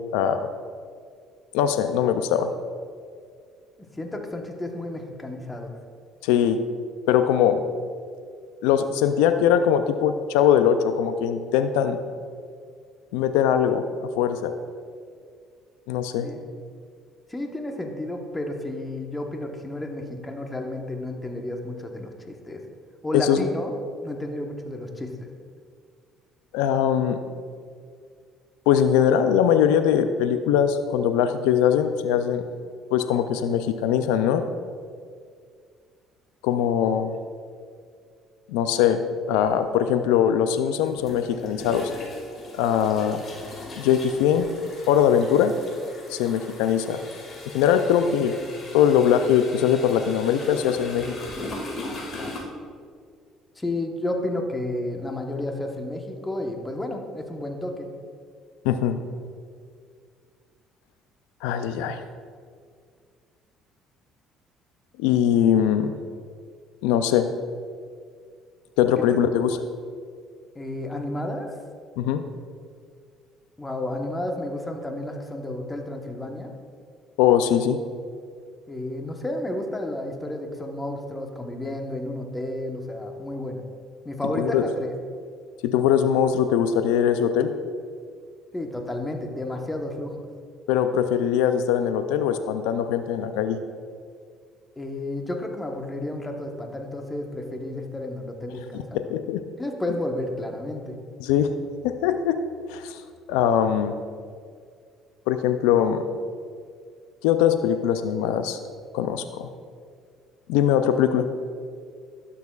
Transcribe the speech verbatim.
uh, no sé, no me gustaba. Siento que son chistes muy mexicanizados. Sí, pero como los sentía que era como tipo Chavo del Ocho, como que intentan meter algo a fuerza. No sé. Sí, sí tiene sentido, pero sí, yo opino que si no eres mexicano realmente no entenderías mucho de los chistes. O Eso latino, es... no entendería mucho de los chistes. Um, pues en general la mayoría de películas con doblaje que se hacen, se hacen pues como que se mexicanizan, ¿no? Como, no sé, uh, por ejemplo, Los Simpsons son mexicanizados. Uh, Jake y Finn, Hora de Aventura, se mexicaniza. En general creo que todo el doblaje que se hace por Latinoamérica se hace en México. Sí, yo opino que la mayoría se hace en México y pues bueno, es un buen toque. Ay, ay, ay. Y no sé, ¿qué otra película te gusta? Eh, ¿Animadas? Uh-huh. Wow, animadas me gustan también las que son de Hotel Transilvania. Oh, sí, sí. Eh, no sé, me gusta la historia de que son monstruos conviviendo en un hotel, o sea, muy buena. Mi favorita es la tres. Si tú fueras un monstruo, ¿te gustaría ir a ese hotel? Sí, totalmente, demasiados lujos. ¿Pero preferirías estar en el hotel o espantando gente en la calle? Eh, yo creo que me aburriría un rato de espantar, entonces preferiría estar en el hotel descansando. Y después volver, claramente. Sí. um, por ejemplo, ¿qué otras películas animadas conozco? Dime otra película.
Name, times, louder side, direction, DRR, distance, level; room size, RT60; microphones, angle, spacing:
voice 1, 0.1-0.5 1.5-2.5 6.2-6.6 7.1-7.6 8.6-12.0 13.1-14.5 15.9-16.3 23.1-23.4 26.5-27.2 28.7-32.4 32.9-34.5 36.4-37.1 38.5-41.9 42.5-43.2 43.8-44.5 44.9-45.5 46.1-47.0 47.5-48.3 48.7-51.1 58.6-59.0 61.4-62.0 65.0-65.9 66.8-67.3 68.8-69.6 72.0-72.2 77.2-77.8 84.3-84.7 85.6-87.5 90.7-93.6 98.9-99.4 101.2-101.5 101.8-102.4 102.7-103.0 103.3-103.9 105.3-106.0 107.2-108.6 108.9-109.5 110.5-111.3, left 9 dB, 90° left, 9 dB, 0.3 m, -21 dB
voice 2, 4.0-5.7 16.2-16.4 17.3-22.6 23.0-23.7 24.0-25.3 53.6-57.9 69.0-69.1 70.5-71.5 73.6-76.5 78.7-83.6 84.0-84.9 88.5-90.3 94.8-99.1 99.6-101.0, left 1 dB, 15° left, 3 dB, 1.1 m, -31 dB
sound 1, 39.4-39.5 40.9-52.4, left 2 dB, 45° left, 2.1 m, -39 dB
12.0 x 6.8 x 2.4 m, 2.1 s
supercardioid pair, 80°, 0 cm